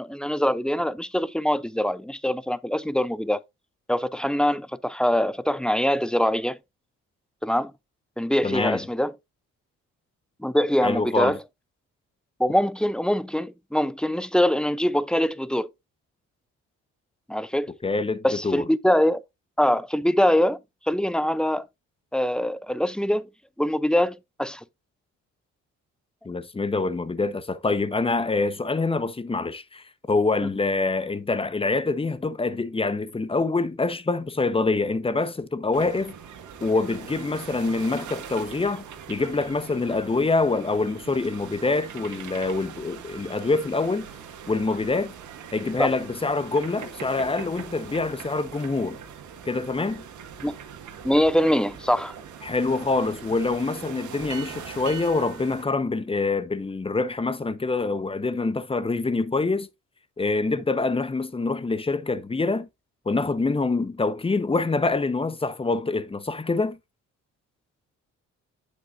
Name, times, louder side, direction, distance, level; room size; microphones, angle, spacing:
voice 1, 0.0-3.4 3.9-6.6 7.4-7.7 8.2-9.1 10.4-11.4 12.4-15.7 17.3-17.7 18.2-19.2 19.6-20.6 20.8-21.6 22.1-23.3 23.6-24.6 45.8-45.9 50.4-50.5 51.0-52.1 60.5-60.6, equal, 5° left, 0.5 m, -23 dB
voice 2, 8.4-8.8 10.8-11.4 17.8-18.7 26.2-36.1 36.6-44.1 44.5-45.1 45.5-49.0 49.4-50.0 52.4-59.7 60.2-62.7 63.1-66.8, left 3 dB, 20° left, 0.9 m, -25 dB
Pirate Ship at Bay, 35.7-55.7, right 7 dB, 75° right, 1.9 m, -41 dB
8.4 x 7.8 x 2.5 m
cardioid pair, 90°, 30 cm